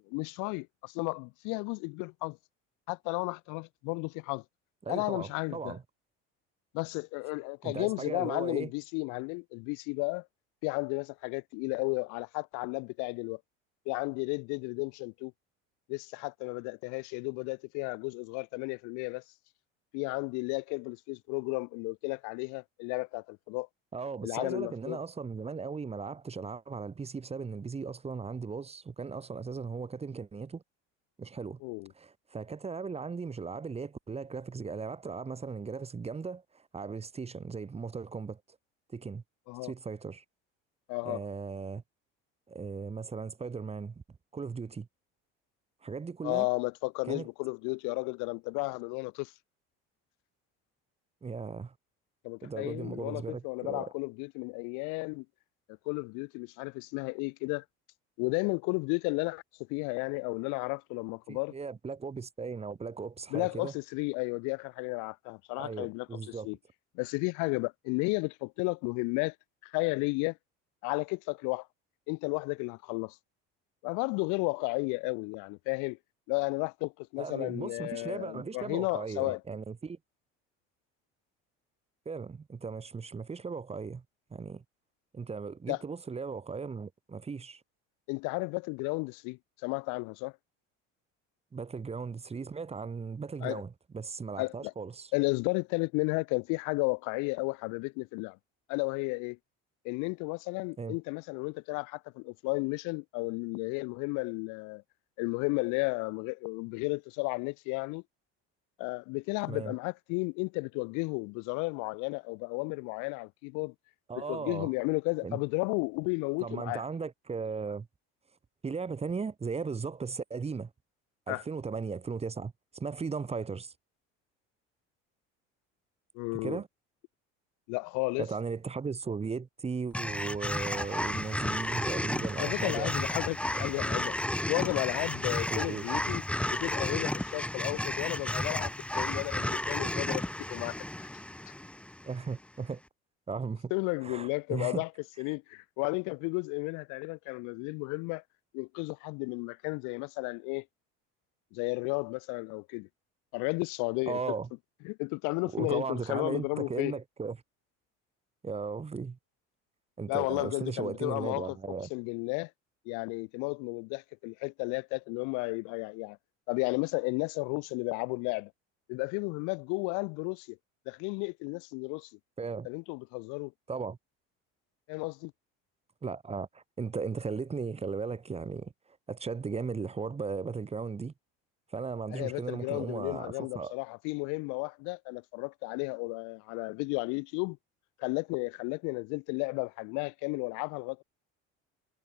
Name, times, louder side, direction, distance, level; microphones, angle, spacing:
voice 1, 0.0-2.4 2.9-4.4 4.9-5.8 6.7-10.3 10.6-13.4 13.9-15.3 15.9-19.2 19.9-23.7 24.2-25.0 31.6-31.9 39.5-39.7 40.9-41.2 46.2-49.3 52.2-55.3 55.9-57.6 58.2-59.4 59.7-61.5 63.3-66.6 66.9-69.3 69.6-70.4 70.8-71.7 72.1-73.2 73.8-76.0 76.3-79.4 85.7-85.8 88.1-90.3 93.4-93.6 94.4-94.7 95.1-98.4 98.7-99.4 99.8-104.8 105.2-108.0 108.8-113.7 114.2-116.8 121.3-121.4 126.1-126.6 127.7-128.3 132.4-134.2 134.5-136.2 136.5-141.1 143.7-144.9 145.2-148.2 148.5-150.6 151.5-152.9 153.3-154.2 154.8-157.0 160.1-161.6 161.9-162.5 162.9-166.2 166.5-168.5 168.9-170.6 170.9-172.1 172.6-173.5 174.9-175.3 182.1-187.6 188.0-191.0, left 29 dB, 80° left, 2.1 m, -33 dB
voice 2, 4.8-5.8 7.6-8.7 23.9-30.6 31.2-31.6 32.0-36.4 36.7-38.4 38.9-39.2 39.6-40.2 41.0-41.8 42.5-43.9 44.3-44.9 45.8-46.5 47.0-47.3 51.2-51.7 52.4-53.9 61.3-63.7 65.6-66.5 77.2-80.0 82.0-84.0 84.3-84.6 85.1-87.6 91.5-95.1 100.8-101.0 109.5-109.7 114.1-114.7 115.2-115.4 116.4-117.9 118.6-120.7 121.3-123.7 126.4-126.7 128.2-132.9 135.5-135.9 142.0-142.8 143.3-143.7 144.0-144.8 154.1-154.5 155.5-157.4 158.4-159.2 160.0-161.9 172.4-172.7 173.7-174.0 176.0-178.7 179.1-181.1 181.7-183.7, right 5 dB, 20° right, 1.5 m, -37 dB
sound 1, 129.9-142.3, left 1 dB, 5° left, 1.9 m, -33 dB
cardioid pair, 120°, 30 cm